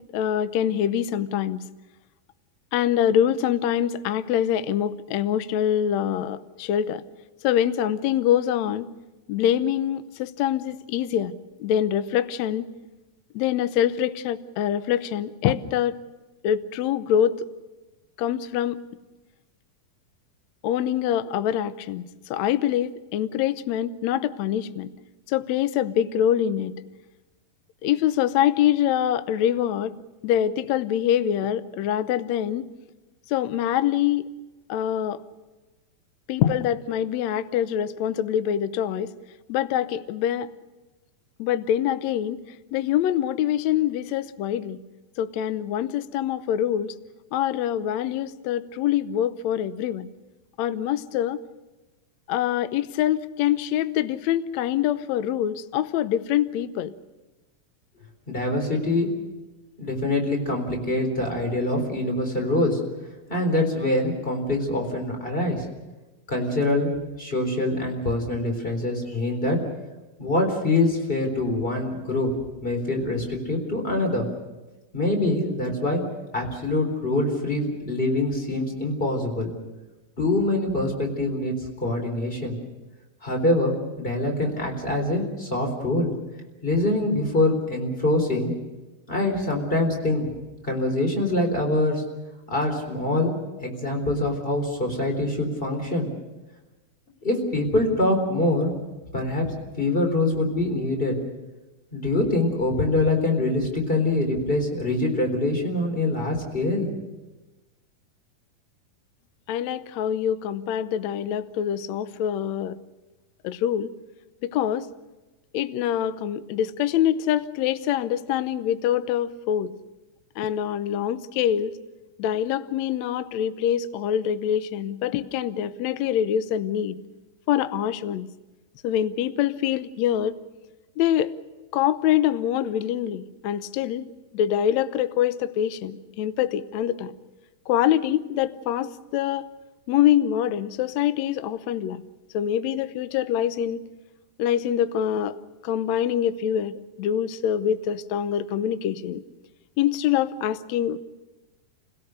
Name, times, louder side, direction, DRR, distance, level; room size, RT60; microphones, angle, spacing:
voice 1, 0.1-1.6 2.7-7.0 7.4-8.9 9.3-12.7 13.3-16.0 16.4-17.5 18.2-18.8 20.6-24.9 25.3-26.7 27.8-29.9 30.2-32.7 33.3-34.3 34.7-35.2 36.3-39.1 39.5-40.5 41.4-42.4 42.7-44.8 45.2-47.0 47.3-50.1 50.6-51.4 52.3-57.0 109.5-112.8 113.4-113.9 114.4-114.9 115.5-119.7 120.4-121.8 122.2-127.0 127.5-128.3 128.8-130.4 131.0-131.3 131.7-137.1 137.7-139.5 139.9-142.0 142.3-143.8 144.4-145.4 145.6-149.2 149.8-151.0, left 10 dB, 90° left, 13 dB, 1.5 m, -24 dB
voice 2, 58.3-59.1 59.8-62.8 63.3-65.7 66.3-66.9 67.2-69.6 70.2-72.3 72.6-74.3 74.9-76.0 76.3-79.5 80.2-82.6 83.2-86.1 86.6-88.5 89.1-90.3 90.6-92.0 92.5-93.3 93.6-96.1 97.2-98.7 99.1-99.5 99.8-101.1 101.9-106.9, left 2 dB, 15° left, 2 dB, 3.9 m, -24 dB
29.5 x 17.0 x 6.6 m, 1.1 s
omnidirectional pair, 4.3 m